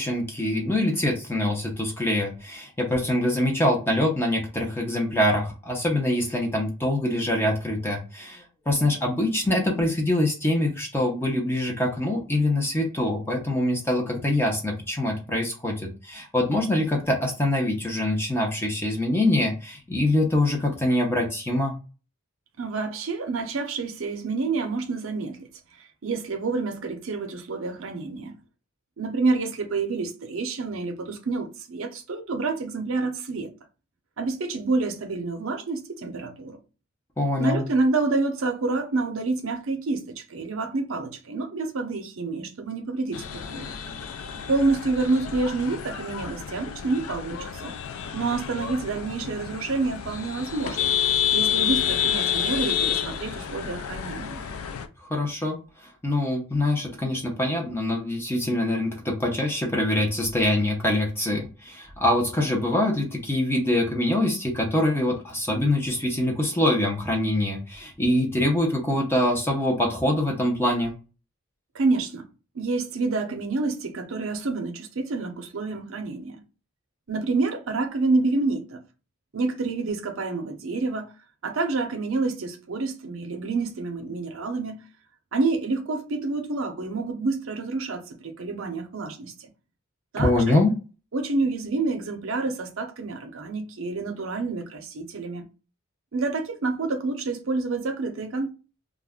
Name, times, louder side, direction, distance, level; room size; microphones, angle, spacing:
voice 1, 0.0-21.8 37.2-37.6 55.1-55.6 56.0-70.9 90.2-90.7, left 1 dB, 10° left, 0.6 m, -24 dB
voice 2, 22.6-25.5 25.8-28.4 29.0-33.5 34.2-36.6 37.4-43.7 44.5-47.8 48.1-51.0 51.3-54.4 71.7-72.3 72.5-76.4 77.1-78.8 79.3-81.1 81.4-84.8 85.3-89.5 90.1-90.6 91.1-95.4 96.1-98.5, right 3 dB, 65° right, 0.6 m, -28 dB
sound 1, 43.1-54.9, left 10 dB, 75° left, 0.3 m, -29 dB
2.4 x 2.1 x 3.4 m
head